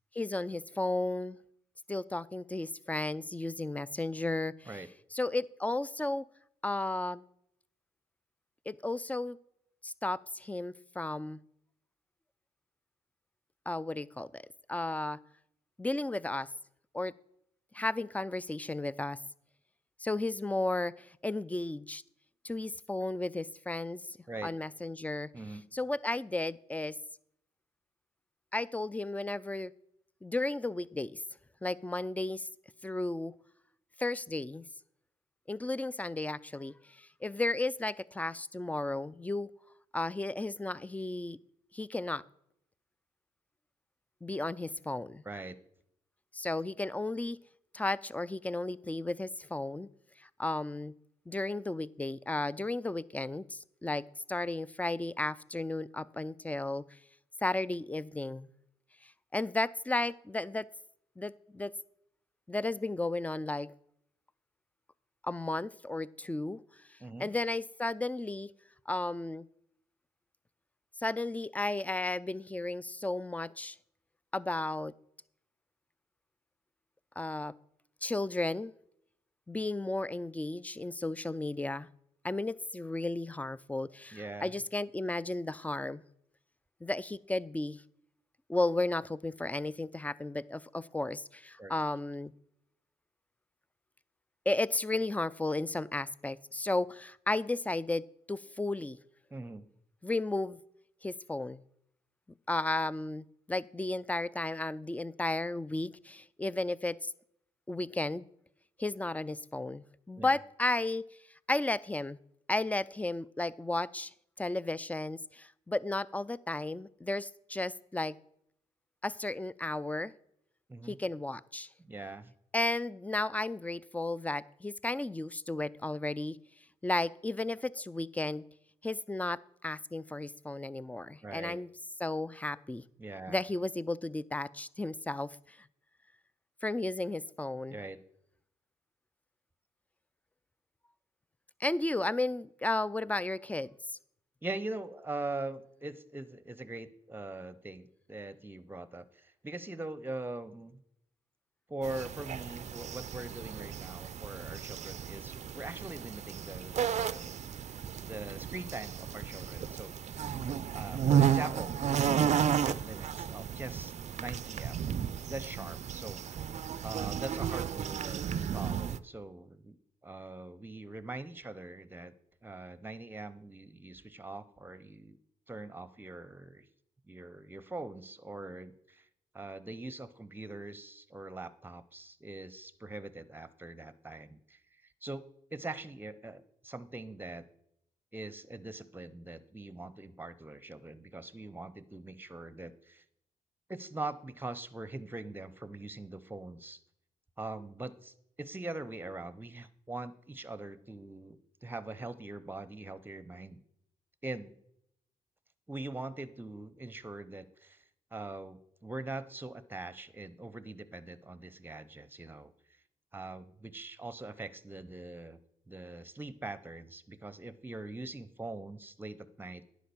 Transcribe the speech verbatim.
He's on his phone, still talking to his friends using Messenger. Right. So it also uh it also stops him from uh what do you call this? Uh dealing with us or having conversation with us. So he's more engaged to his phone with his friends Right. on Messenger. Mm-hmm. So what I did is I told him whenever during the weekdays, like Mondays through Thursdays, including Sunday actually, if there is like a class tomorrow, you uh he is not he he cannot be on his phone. Right. So he can only touch or he can only play with his phone um, during the weekday, uh, during the weekend, like starting Friday afternoon up until Saturday evening. And that's like that that's that that's that has been going on like a month or two. Mm-hmm. And then I suddenly um suddenly I I've been hearing so much about uh children being more engaged in social media. I mean, it's really harmful. I Yeah. just can't imagine the harm that he could be. Well, we're not hoping for anything to happen, but of, of course, Of course. um, i- it's really harmful in some aspects. So I decided to fully Mm-hmm. remove his phone. Um, like the entire time, um, the entire week, even if it's weekend, he's not on his phone. Yeah. But I, I let him. I let him like watch televisions, but not all the time. There's just like a certain hour he Mm-hmm. can watch. Yeah. And now I'm grateful that he's kind of used to it already. Like, even if it's weekend, he's not asking for his phone anymore. And Right. I'm so happy Yeah. that he was able to detach himself from using his phone. Right. And you, I mean, uh, what about your kids? Yeah, you know, uh, it's it's it's a great uh thing that you brought up because you know, um, for for me, wh- what we're doing right now for our children is we're actually limiting the the the screen time of our children. So, uh, for example, we have a limit of just nine p m. That's sharp. So, uh, that's a hard rule that we follow. So, uh, we remind each other that uh, nine a m you, you switch off or you turn off your your your phones or uh, the use of computers or laptops is prohibited after that time. So it's actually a, a, something that is a discipline that we want to impart to our children because we wanted to make sure that it's not because we're hindering them from using the phones, um, but s- it's the other way around. We ha- want each other to to have a healthier body, healthier mind, and we wanted to ensure that uh, we're not so attached and overly dependent on these gadgets. You know, uh, which also affects the the the sleep patterns because if you're using phones late at night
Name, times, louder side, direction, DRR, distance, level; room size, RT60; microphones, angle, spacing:
voice 1, 0.1-1.4 1.9-4.7 5.1-6.2 6.6-7.2 8.7-9.4 9.8-11.4 13.7-14.4 14.7-15.2 15.8-16.5 16.9-17.1 17.7-19.2 20.0-22.0 22.4-24.2 24.4-25.3 25.7-26.9 28.5-29.7 30.2-31.2 31.6-32.5 32.8-33.3 34.0-34.6 35.5-39.5 39.9-41.4 41.7-42.2 44.2-45.2 46.3-47.4 47.7-49.9 50.2-50.9 51.3-54.0 54.3-56.8 57.4-58.5 59.0-60.7 61.2-61.7 62.5-63.7 65.2-66.6 66.9-68.5 68.9-69.5 71.0-73.8 74.3-74.9 77.2-77.5 78.0-78.7 79.5-81.9 82.2-86.0 86.8-87.8 88.5-92.3 94.5-99.0 100.0-100.6 101.0-101.6 102.5-107.1 107.7-108.2 108.8-111.0 111.5-112.2 112.5-118.1 119.0-120.1 120.9-121.7 122.5-126.4 126.8-128.4 128.8-131.7 132.0-132.8 133.3-135.7 136.6-137.8 141.6-143.7, left 2 dB, 10° left, 20 dB, 0.4 m, -34 dB
voice 2, 25.3-25.6 45.3-45.6 67.0-67.3 84.1-84.5 91.6-91.7 99.3-99.7 110.2-110.4 120.7-121.0 121.8-122.3 131.2-131.6 133.0-133.4 137.7-138.0 144.4-150.8 151.7-157.7 158.0-160.2 160.7-163.9 164.2-164.9 165.2-166.5 166.8-172.1 172.4-175.2 175.5-176.6 177.1-179.1 179.3-185.2 185.5-187.4 188.1-193.0 193.7-196.8 197.4-203.6 204.2-204.5 205.7-207.8 208.1-212.5 213.1-215.4 215.7-219.6, right 2 dB, 15° right, 15 dB, 0.8 m, -42 dB
sound 1, 151.8-169.0, right 8 dB, 50° right, 0.4 m, -33 dB
10.0 x 5.0 x 7.0 m, 0.75 s
supercardioid pair, 50°, 15 cm